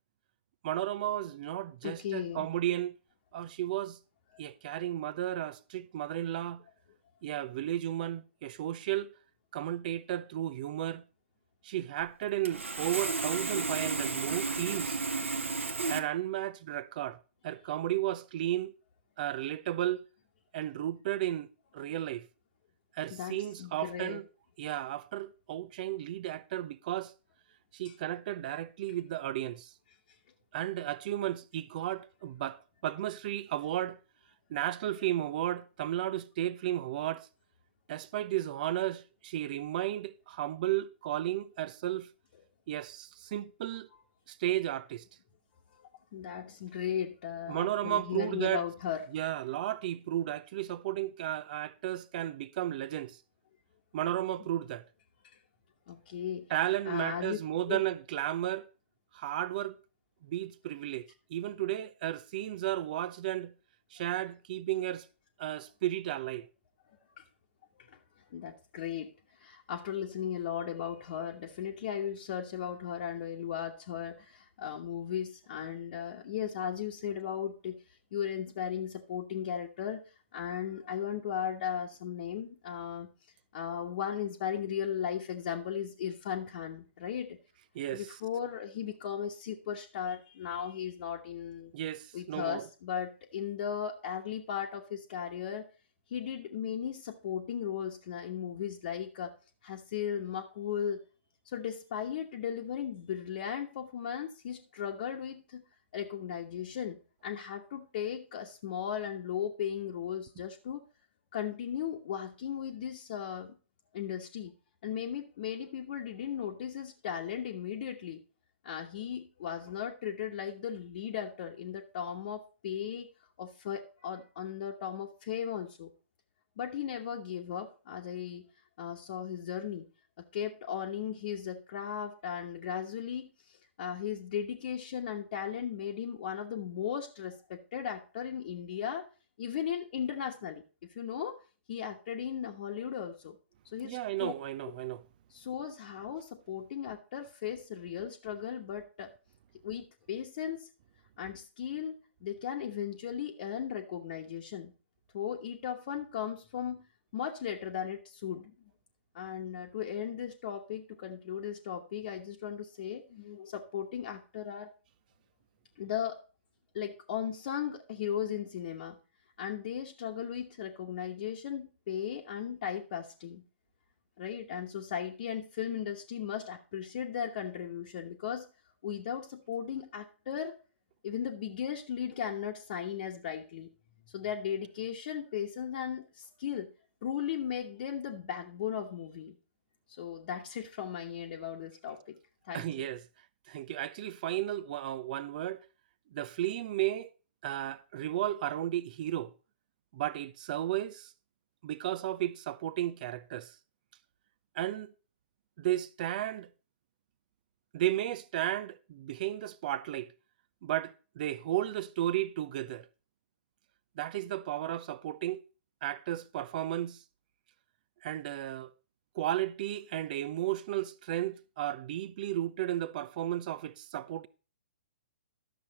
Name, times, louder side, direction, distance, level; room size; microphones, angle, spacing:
voice 1, 0.6-2.9 3.3-4.0 4.4-6.6 7.2-9.1 9.5-11.0 11.6-15.0 15.9-17.2 17.4-18.7 19.2-20.0 20.5-21.5 21.7-22.2 22.9-24.3 24.6-27.1 27.7-29.7 30.5-34.0 34.5-37.3 37.9-42.1 42.7-43.9 44.3-45.0 47.5-48.6 49.1-53.2 53.9-54.8 56.5-58.7 59.1-59.8 60.2-63.5 63.9-65.1 65.4-66.5 87.7-88.1 91.7-92.6 143.8-145.0 192.5-193.0 193.5-195.6 196.1-197.1 197.4-199.3 199.9-201.1 201.6-203.5 204.5-204.9 205.6-206.5 207.7-210.1 210.6-212.9 214.0-215.4 215.8-217.0 218.0-218.7 219.1-224.3, right 13 dB, 40° right, 0.7 m, -33 dB
voice 2, 1.8-2.5 4.3-4.4 23.1-24.2 27.8-27.9 45.8-49.0 55.9-56.5 56.8-57.4 57.7-57.8 66.9-67.2 67.8-68.0 68.3-69.1 69.4-77.8 78.1-80.0 80.3-83.1 83.5-87.4 87.9-91.7 92.1-95.7 96.1-99.3 99.6-101.0 101.4-105.6 105.9-110.8 111.3-113.6 113.9-114.5 114.8-118.2 118.6-123.1 123.4-125.9 126.6-128.5 128.8-129.8 130.3-139.1 139.4-140.6 140.9-141.4 141.7-143.4 143.7-144.3 145.3-149.1 149.6-150.7 151.2-154.7 155.1-156.9 157.1-158.5 159.1-164.7 165.8-166.2 166.7-169.0 169.4-173.4 174.2-178.5 178.8-180.5 181.0-183.7 184.1-186.7 187.0-189.4 189.9-192.2 192.4-192.9, left 9 dB, 45° left, 1.3 m, -36 dB
Sawing, 12.5-16.0, right 3 dB, 75° right, 1.2 m, -33 dB
12.0 x 7.1 x 4.1 m
figure-of-eight pair, 120°, 7 cm